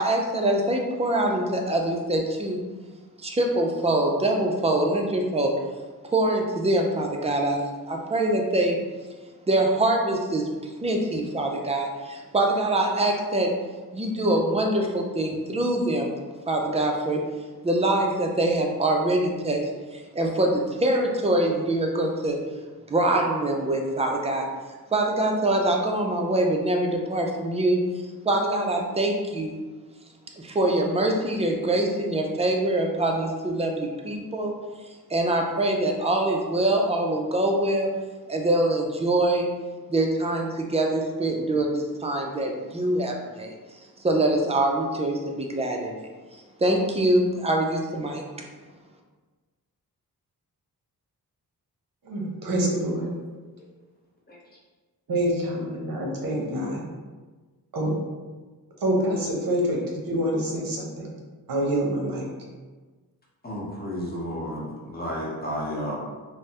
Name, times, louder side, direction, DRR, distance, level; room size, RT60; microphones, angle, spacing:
voice 1, 0.0-2.6 3.2-5.6 6.0-8.8 9.5-13.6 13.9-16.1 16.5-17.2 17.6-22.4 22.9-24.5 24.9-27.8 28.2-29.6 30.4-34.5 35.1-37.9 38.3-39.5 39.9-46.1 46.6-48.5, right 1 dB, 20° right, 1 dB, 0.3 m, -24 dB
voice 2, 52.0-53.1 55.1-56.8 57.7-58.0 58.8-61.1 61.5-62.3, right 1 dB, 65° right, -2 dB, 0.8 m, -26 dB
voice 3, 63.4-65.9, equal, 25° left, -5 dB, 0.7 m, -32 dB
3.3 x 2.0 x 2.7 m, 1.3 s
wide cardioid pair, 100°, 38 cm